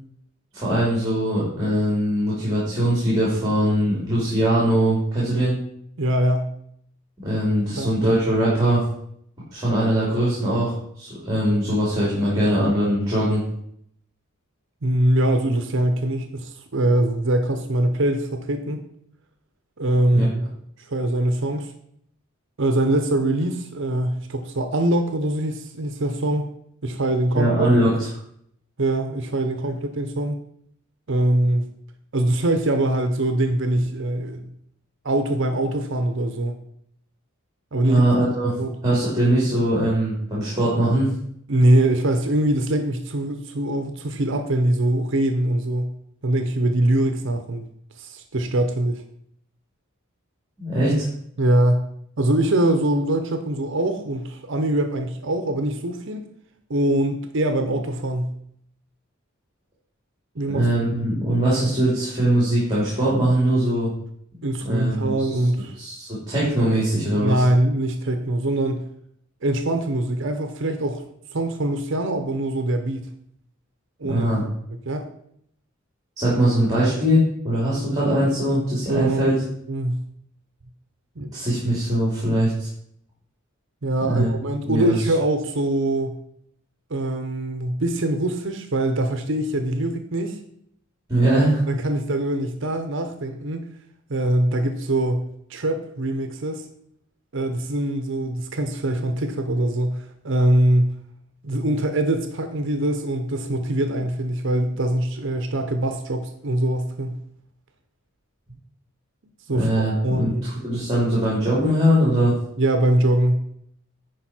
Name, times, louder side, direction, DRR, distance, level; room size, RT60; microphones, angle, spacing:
voice 1, 0.5-5.6 7.2-8.8 9.5-13.4 20.1-20.3 27.3-28.1 37.9-41.1 50.6-50.9 60.5-63.9 64.6-65.3 65.8-67.4 74.1-74.4 76.2-79.3 81.3-82.7 84.1-84.3 84.6-84.9 91.1-91.6 109.5-112.3, right 1 dB, 20° right, -7 dB, 3.0 m, -21 dB
voice 2, 6.0-6.5 7.8-8.1 14.8-18.8 19.8-20.4 20.9-21.7 22.6-26.5 26.8-27.7 28.8-30.4 31.1-31.6 32.1-34.5 35.0-36.6 37.7-38.0 38.6-38.7 41.5-45.9 46.2-47.7 48.0-49.0 51.4-51.9 52.2-56.3 56.7-58.3 60.4-60.6 64.4-65.8 67.2-68.8 69.4-71.0 71.3-73.1 74.0-74.3 74.8-75.1 78.9-79.3 79.7-80.0 81.2-81.3 83.8-86.2 86.9-90.4 91.7-93.7 94.1-96.7 97.3-100.9 101.4-107.2 109.5-110.5 110.9-111.0 112.6-113.4, right 1 dB, 60° right, 7 dB, 0.8 m, -23 dB
10.5 x 4.8 x 4.4 m, 0.70 s
head